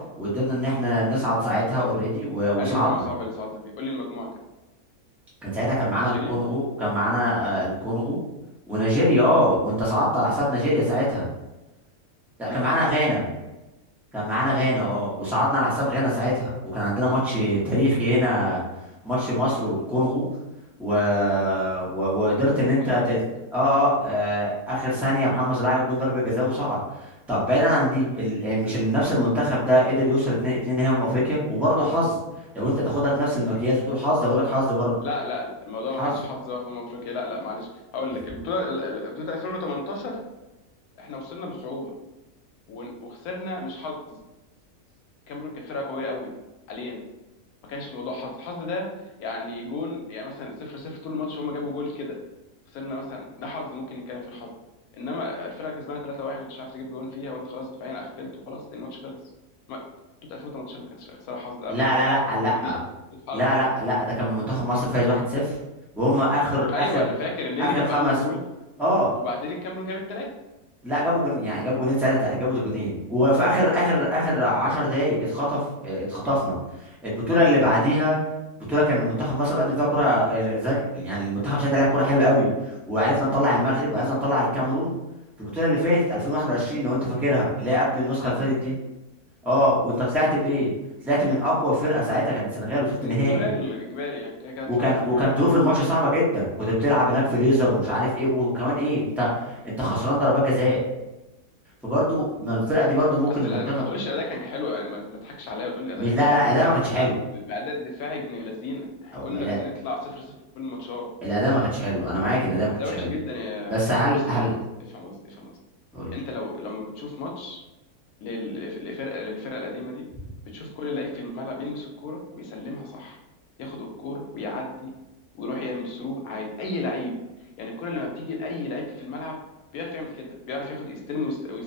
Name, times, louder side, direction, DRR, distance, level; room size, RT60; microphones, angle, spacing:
voice 1, 0.2-3.1 5.4-8.2 8.7-11.3 12.4-13.3 14.1-18.6 19.0-20.2 20.8-23.2 23.5-26.8 27.3-32.2 32.5-34.9 36.0-36.1 61.7-62.8 63.3-65.6 66.0-67.0 67.6-68.1 68.8-69.1 70.8-76.5 77.0-78.2 78.7-82.5 82.9-84.9 85.4-88.7 89.4-90.7 91.0-93.5 94.7-100.8 101.8-103.8 106.0-107.2 109.1-109.6 111.2-113.1 113.7-114.5 115.9-116.1, equal, ahead, -8 dB, 0.4 m, -23 dB
voice 2, 2.6-4.3 5.9-6.4 12.4-12.6 22.8-23.1 35.0-40.2 41.0-41.9 42.7-44.2 45.3-46.3 46.7-47.0 47.7-48.9 49.2-52.2 52.7-54.5 54.9-59.1 59.7-59.8 60.3-61.9 62.5-62.8 63.1-63.5 66.7-68.4 69.1-70.3 88.2-88.8 93.0-95.2 103.3-106.4 106.8-107.0 107.3-111.1 112.8-113.8 114.1-114.6 114.9-115.5 116.1-117.6 118.2-120.0 120.4-123.2 123.6-124.9 125.3-127.1 127.6-129.4 129.7-131.6, left 2 dB, 80° left, 1 dB, 1.0 m, -33 dB
2.7 x 2.0 x 2.6 m, 1.0 s
omnidirectional pair, 1.6 m